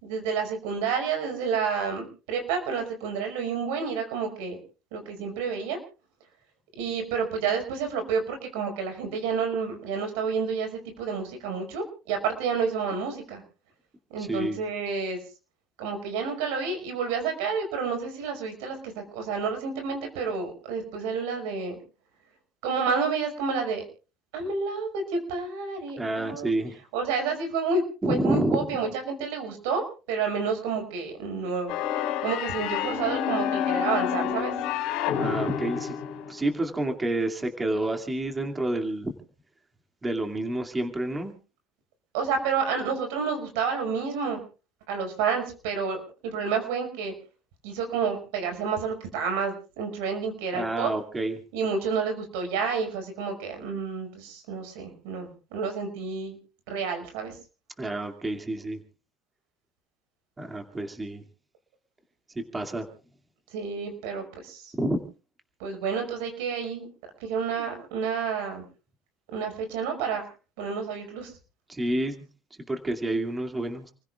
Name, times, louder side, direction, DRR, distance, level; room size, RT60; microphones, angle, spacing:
voice 1, 0.0-4.6 4.9-5.8 6.8-13.4 14.1-15.2 15.8-21.7 22.6-23.8 24.3-26.5 26.9-31.7 32.2-34.5 42.1-44.4 44.9-46.0 46.3-47.1 47.6-50.9 51.5-56.4 56.7-57.4 63.5-64.7 65.6-66.9 67.2-68.6 69.3-71.3, right 5 dB, 90° right, 4 dB, 5.7 m, -30 dB
voice 2, 14.2-14.6 26.0-26.8 28.0-28.6 35.2-35.9 36.3-39.1 40.0-41.3 50.5-51.4 57.8-58.8 60.4-61.2 62.3-62.9 64.8-65.0 67.6-67.7 69.3-69.4 71.7-72.2 72.7-73.9, right 1 dB, 15° right, 5 dB, 2.4 m, -29 dB
sound 1, 31.7-36.4, left 9 dB, 75° left, 3.1 m, -28 dB
29.5 x 16.0 x 2.5 m, 0.36 s
cardioid pair, 120°, 0 cm